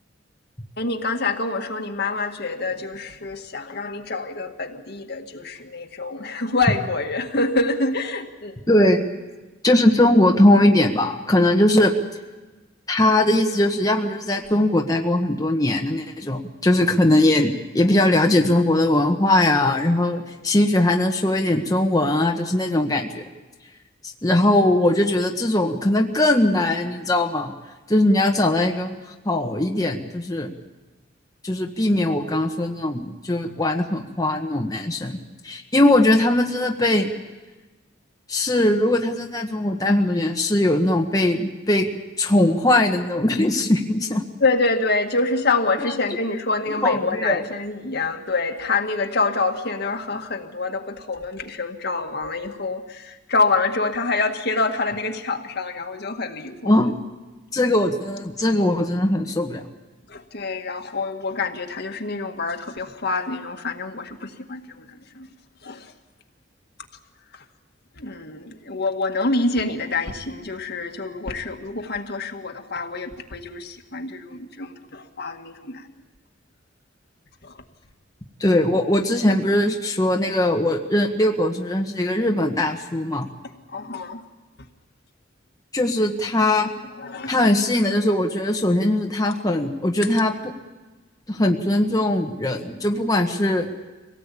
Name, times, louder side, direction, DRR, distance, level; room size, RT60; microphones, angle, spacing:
voice 1, 0.8-8.5 44.4-56.7 60.1-64.6 65.2-65.3 65.6-65.8 68.0-75.8 77.4-77.5 83.7-84.2 87.0-87.3, left 3 dB, 60° left, 4 dB, 1.8 m, -26 dB
voice 2, 8.7-9.0 9.6-11.9 12.9-23.2 24.2-27.5 27.9-29.0 29.2-30.5 31.4-35.2 35.4-37.1 38.3-41.9 42.2-44.2 45.8-46.0 46.7-47.4 56.6-56.9 57.5-59.6 78.4-83.3 85.7-86.7 87.3-90.5 91.3-93.7, left 1 dB, 20° left, 1 dB, 1.4 m, -20 dB
24.5 x 18.0 x 8.5 m, 1.2 s
head